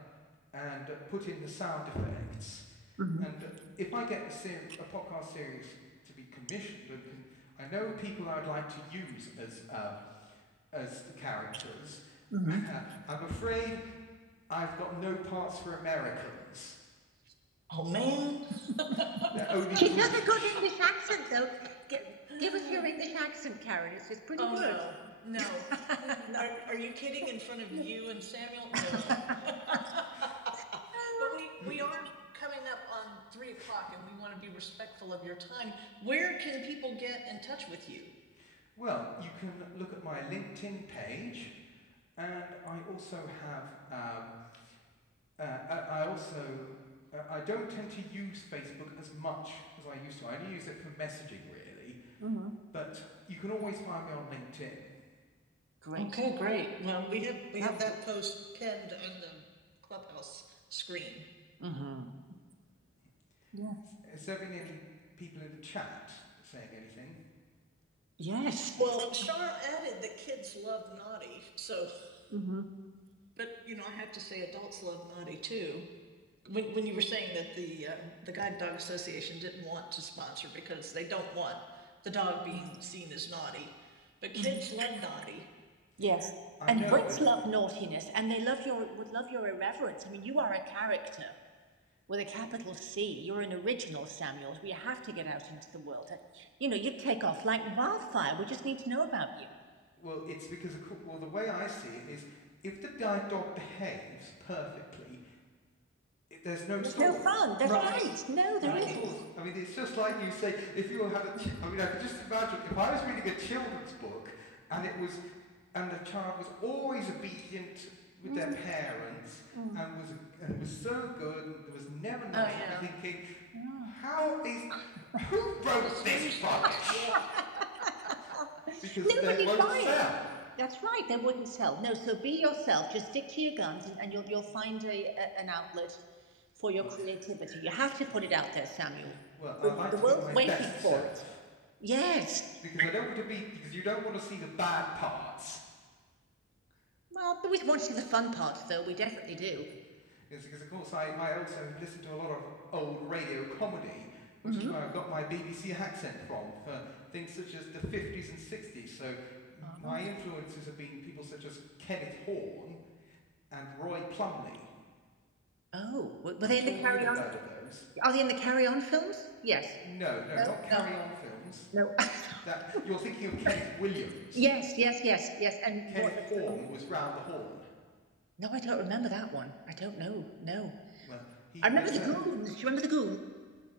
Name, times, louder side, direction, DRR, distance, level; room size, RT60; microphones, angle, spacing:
voice 1, 0.5-2.6 3.2-3.5 3.8-5.8 6.0-10.0 10.3-10.4 10.7-12.2 12.5-14.0 14.5-16.8 19.4-20.6 30.1-30.3 31.6-31.7 33.6-33.7 38.4-41.5 42.2-44.8 45.4-46.7 47.1-48.7 49.0-52.1 52.7-54.9 64.0-64.8 65.2-67.2 86.6-87.0 100.0-105.4 106.4-107.2 108.7-115.3 115.7-117.9 118.2-123.4 123.8-127.1 128.2-128.3 128.9-130.3 136.8-136.9 138.0-138.2 139.0-141.1 142.7-145.6 150.1-152.4 152.7-162.8 163.1-163.2 163.5-164.6 166.4-167.9 169.8-171.7 172.5-174.4 175.9-177.7 181.0-181.7 182.0-182.1, left 1 dB, 40° left, 0 dB, 2.2 m, -38 dB
voice 2, 12.3-12.6 19.8-21.5 21.9-22.1 22.4-24.7 25.4-26.4 27.7-27.8 28.7-29.4 30.9-31.3 52.2-52.5 55.8-56.0 57.6-57.7 61.6-62.1 63.5-63.8 68.2-68.8 72.3-72.7 82.5-82.6 84.3-84.9 86.0-86.3 86.7-91.3 92.1-99.5 106.8-109.1 111.4-111.5 118.2-118.6 119.5-119.8 123.5-123.9 124.7-124.8 125.1-125.2 127.1-127.4 127.8-130.0 130.6-135.9 136.6-139.1 139.6-139.7 140.0-141.1 141.8-142.5 142.8-142.9 147.1-149.6 154.4-154.7 159.6-160.0 165.7-167.2 168.0-169.8 170.4-170.8 171.7-172.5 173.5-173.6 174.4-176.1 178.4-180.7 181.0-181.1 181.6-183.2, right 4 dB, 85° right, 10 dB, 0.9 m, -32 dB
voice 3, 17.7-18.7 19.0-19.8 22.3-22.9 24.3-24.9 25.2-25.6 26.0-29.1 29.4-30.5 30.9-38.1 55.9-59.4 59.9-60.4 60.7-61.2 68.8-72.2 73.4-75.9 76.4-83.7 84.2-85.5 107.6-108.0 108.6-109.0 122.3-122.9 125.7-127.2, right 2 dB, 50° right, 5 dB, 1.2 m, -38 dB
21.0 x 11.5 x 4.4 m, 1.5 s
head